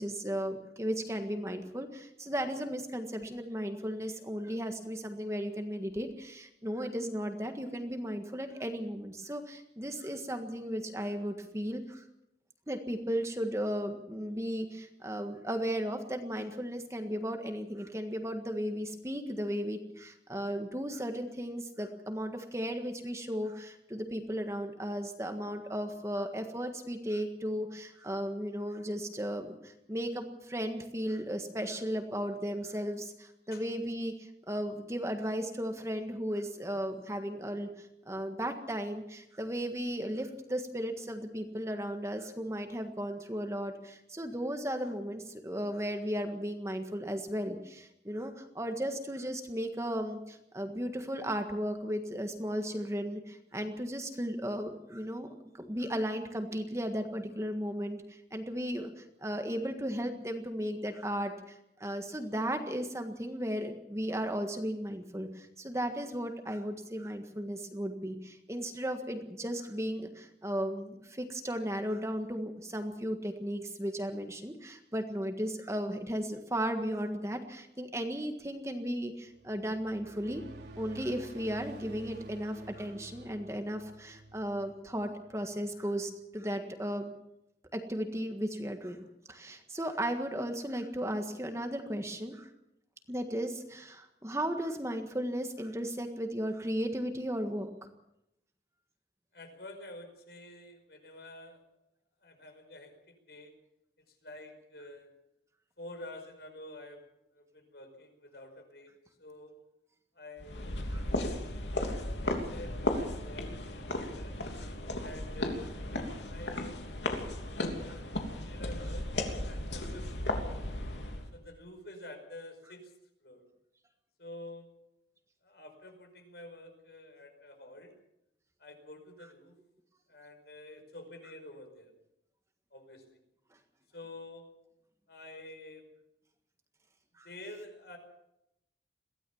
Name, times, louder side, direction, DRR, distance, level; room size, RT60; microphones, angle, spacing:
voice 1, 0.0-12.0 12.7-80.4 80.8-87.1 87.7-92.5 93.1-97.7 110.9-111.0 111.7-111.9 137.2-137.3, equal, 15° right, 5 dB, 1.6 m, -35 dB
sound 1, 79.2-85.9, right 1 dB, 75° right, 3.6 m, -51 dB
voice 2, 99.3-101.7 102.2-103.5 104.1-105.1 105.8-109.6 110.1-110.8 111.8-114.3 115.0-115.7 116.2-116.7 117.6-118.0 118.4-120.5 121.3-122.9 123.2-123.4 124.2-124.7 125.4-127.9 128.6-129.6 130.1-131.9 132.7-133.1 133.9-134.4 135.1-135.9 137.2-138.0, left 1 dB, 70° left, 5 dB, 5.4 m, -48 dB
sound 2, 110.4-121.3, left 1 dB, 85° left, 3.1 m, -35 dB
22.5 x 16.5 x 7.2 m, 0.83 s
head